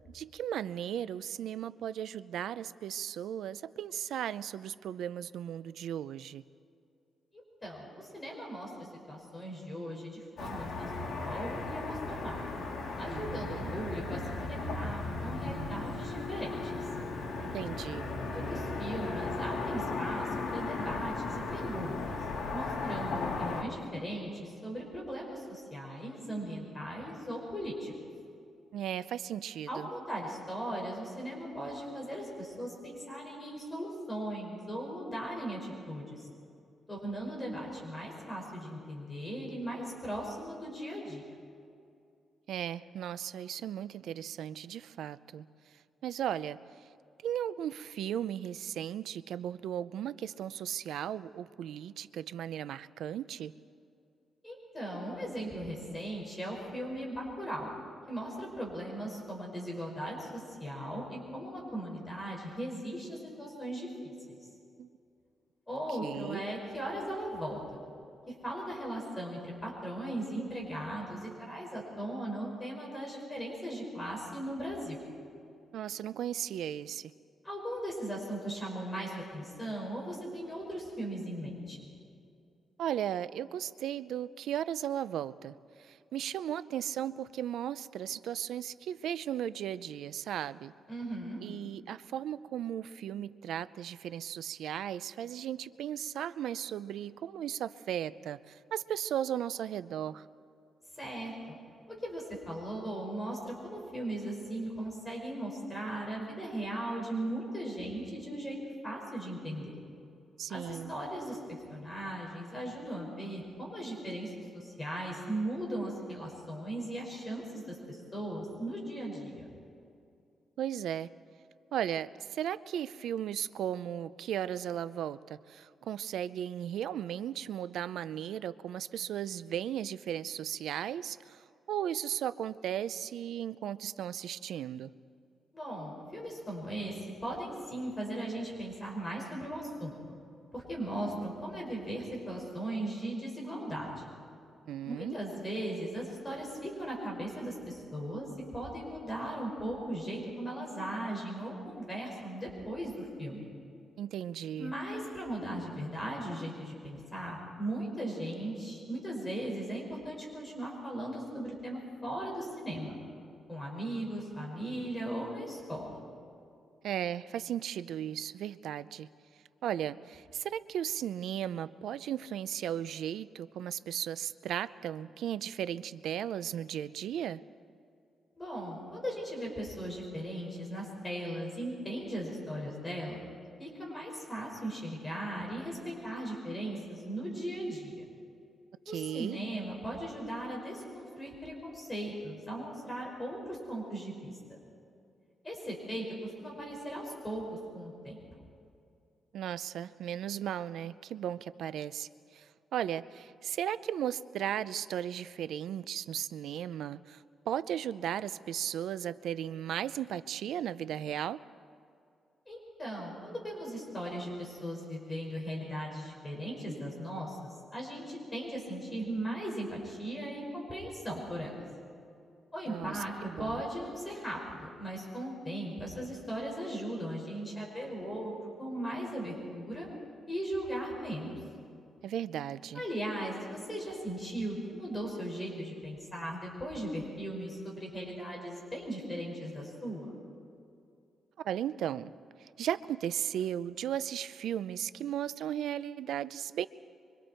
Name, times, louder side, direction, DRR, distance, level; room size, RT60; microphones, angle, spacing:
voice 1, 0.1-6.4 13.1-13.7 17.4-18.1 28.7-29.9 42.5-45.5 46.0-46.6 47.2-53.5 64.8-64.9 66.0-66.4 75.7-77.1 82.8-90.7 91.4-100.2 110.4-110.9 120.6-121.1 121.7-131.4 131.7-134.9 144.7-145.2 154.0-154.7 166.8-169.1 169.6-177.4 188.9-189.4 199.3-202.5 202.7-211.4 222.7-223.6 232.0-232.8 241.4-242.1 242.4-246.7, right 10 dB, 85° right, 15 dB, 0.5 m, -36 dB
voice 2, 7.3-12.4 13.0-16.7 18.2-22.1 22.5-27.9 29.7-36.3 36.9-41.2 54.4-57.7 58.1-64.4 65.7-67.6 68.3-75.0 77.4-81.9 90.9-91.4 101.0-101.6 102.0-108.6 108.8-109.7 110.5-119.4 135.5-140.0 140.5-144.1 144.8-153.4 154.6-162.9 163.5-166.0 178.4-183.2 183.6-188.0 188.9-194.3 195.4-197.4 197.7-198.2 212.5-221.6 222.5-229.9 230.3-231.4 232.7-240.1, right 1 dB, 15° left, -2 dB, 5.6 m, -38 dB
Car passing by / Traffic noise roadway noise, 10.4-23.6, left 3 dB, 70° left, 2.7 m, -36 dB
24.5 x 24.5 x 4.5 m, 2.4 s
cardioid pair, 115°, 0 cm